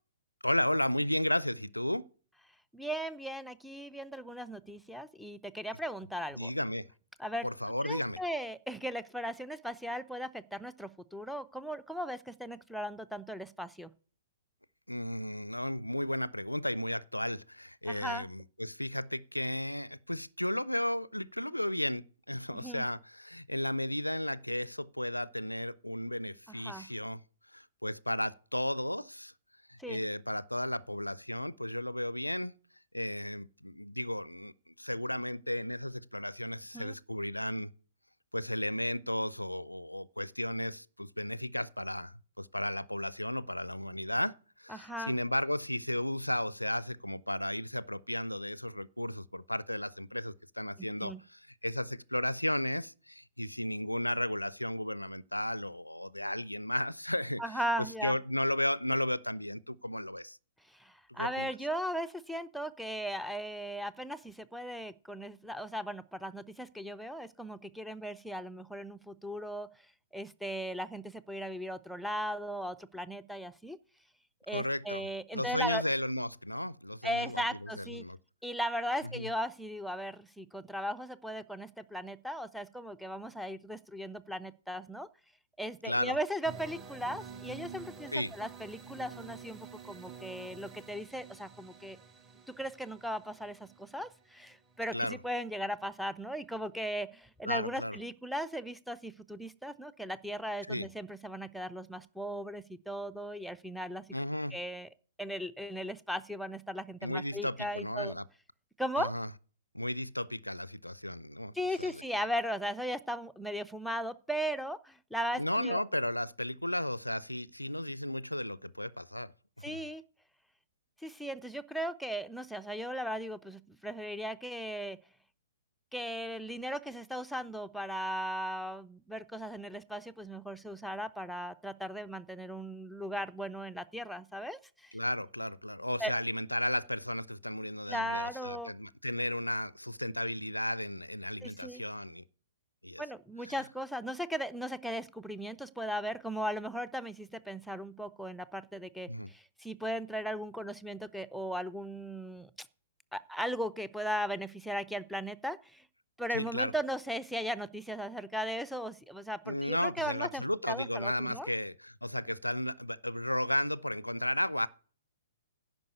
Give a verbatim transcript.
Hola, hola, muy bien, gracias. ¿Y tú? Bien, bien, aquí viendo algunas noticias y te quería preguntar algo. Dígame, A ver, por ¿tú favor, dígame. crees que que la exploración espacial puede afectar nuestro futuro? ¿Cómo cómo ves que estén explorando tanto el espacio? Mm, no, muy buena pregunta y muy actual. Ajá, Em, pues fíjate que, pues yo lo veo yo lo veo bien. O ujú, sea, en la medida en la que eso pueda tener un ajá, beneficio, pues para todos, sí, eh, para toda la población, pues yo lo veo bien. Em, digo, mm, seguramente en esas exploraciones se ujú, descubrirán pues elementos o, o- o cuestiones pues benéficas para pues para la población o para la humanidad. Sin ajá, embargo, si se usa o se hace como para irse apropiando de esos recursos por parte de las empresas que están haciendo ujú, esas exploraciones y sin ninguna regulación gubernamental o, o de alguien más, ajá, pues ya. yo no lo veo, no lo veo tan bien. ¿Tú cómo lo ves? ¿Tú qué A ver, opinas? yo a veces siento que, eh, apenas si se puede con esta o sea, bueno, por las noticias que yo veo, es como que quieren ver si a lo mejor en un futuro, este, la gente se puede ir a vivir a otro lado, a otro planeta y así. Correcto. Este, Los entonces la ver sueños de Elon Musk, ¿no? Los famosos sueños exacto, de Elon sí. Musk. Y la verdad es que Ujú. yo así digo, a ver, si con trabajo se puede con este planeta, o sea, es como que vamos a ir destruyendo planetas, ¿no? Este, y a Claro. veces veo películas, y yo siempre pienso que Sí. las películas son así un poco como que lo que te dice, o sea, como que tú crees que nunca va a pasar esas cosas, pero que sí Claro. pueden llegar a pasar, ¿no? Y como que en Claro, algunas claro. películas he visto así futuristas, ¿no? Que la Tierra es donde Sí. siempre se van a quedar los más pobres y todo, y al final así como Ujú. que en el en el espacio van a estar la gente Muy más rica distópico, y ¿no? En todo. la ¿Cómo? Ajá. Muy distópica la situación, ¿no? Sí, sí, sí, a ver, o sea, eso ya está mu medio fumado, pero la verdad es que No, yo no, pero las películas, o sea, sí sí nos dicen mucho de lo que puede pasar. Ujú. sí. Sí, sí, entonces yo creo que, no sé, o sea, yo la verdad digo, pues preferiría que que el dinero que se está usando para ver cosas en el espacio, pues mejor se usara para tratar de mantener un lugar bueno en la Tierra, ¿sabes? Claro, claro, claro. O Eh, sea, alimentar a las personas que se están muriendo de hambre, o sea, claro, ten tener una sustentabilidad en en sí, sí. alimentación y y Bueno, así. muchas cosas. No sé qué de no sé qué descubrimientos pueda haber, como a lo mejor ahorita me hiciste pensar un poco en la parte de que Ujú. si pueden traer algún conocimiento que o algún a algo que pueda beneficiar aquí al planeta. Por el Sí, momento claro. no sé si haya noticias acerca de eso, o si o sea, porque yo creo No, que pues van en más absoluto, enfocados digo, al nada otro, más ¿no? que, o sea, que están b rogando por encontrar agua.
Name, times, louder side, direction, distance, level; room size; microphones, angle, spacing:
voice 1, 0.4-2.1 6.4-6.9 7.4-8.2 14.9-27.2 27.5-29.3 29.7-32.5 32.9-37.7 38.3-57.6 58.0-60.4 61.2-61.5 74.5-75.1 75.3-78.2 79.0-79.3 85.8-86.2 88.1-88.3 94.9-95.2 97.4-98.0 100.7-100.9 104.1-104.6 107.0-108.2 109.0-109.3 109.7-111.9 115.4-119.3 119.6-119.8 134.9-142.2 142.8-143.0 143.4-143.6 149.1-149.3 156.3-156.7 159.5-164.7, left 1 dB, 85° left, 0.4 m, -34 dB
voice 2, 2.7-6.5 7.2-7.5 7.8-13.9 17.9-18.3 22.5-22.8 26.5-26.9 29.8-30.0 36.7-37.0 44.7-45.1 50.8-51.2 57.4-58.2 60.7-69.7 70.1-73.8 74.5-75.8 77.0-78.0 78.4-85.1 85.6-92.0 92.5-104.0 104.5-104.9 105.2-108.1 108.8-109.1 111.5-115.8 119.6-120.0 121.0-125.0 125.9-135.0 136.0-136.1 137.9-138.7 141.4-141.8 143.0-152.7 153.1-155.8 156.2-161.5, equal, ahead, 0.5 m, -37 dB
sound 1, 86.4-95.2, right 5 dB, 20° right, 1.1 m, -49 dB
11.0 x 5.1 x 7.9 m
figure-of-eight pair, 115°, 0 cm